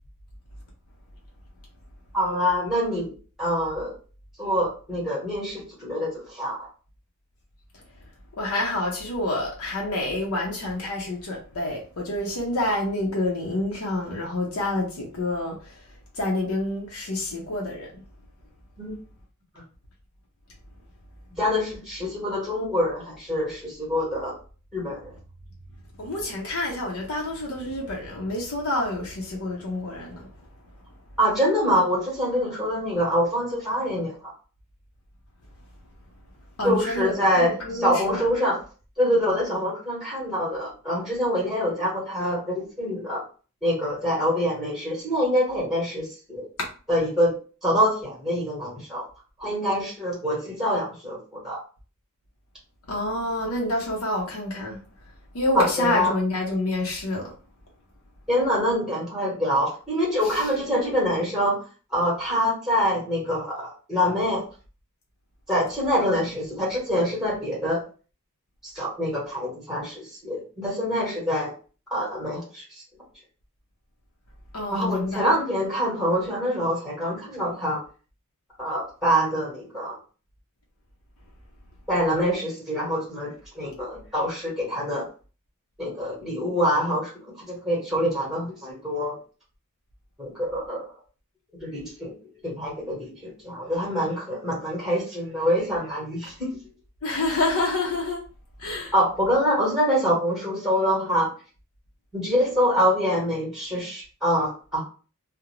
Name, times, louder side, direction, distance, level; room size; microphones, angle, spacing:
voice 1, 2.1-3.1 3.4-3.9 4.4-6.7 18.8-19.0 21.4-24.3 24.7-25.1 31.2-34.3 36.6-38.6 39.0-43.2 43.6-46.5 46.9-49.0 49.4-51.6 55.5-56.1 58.3-61.6 61.9-64.4 65.5-67.8 68.6-71.5 71.9-72.8 74.7-77.8 78.6-80.0 81.9-85.1 85.8-89.2 90.2-90.9 91.6-92.2 92.4-96.6 98.9-101.3 102.1-104.8, equal, ahead, 1.2 m, -25 dB
voice 2, 8.4-15.8 16.1-17.9 26.0-30.3 36.6-38.3 46.6-46.7 52.9-54.8 55.3-57.3 60.2-60.3 66.0-66.2 74.5-75.3 97.0-98.2 98.6-98.9, left 2 dB, 75° left, 0.6 m, -28 dB
2.4 x 2.0 x 2.9 m
head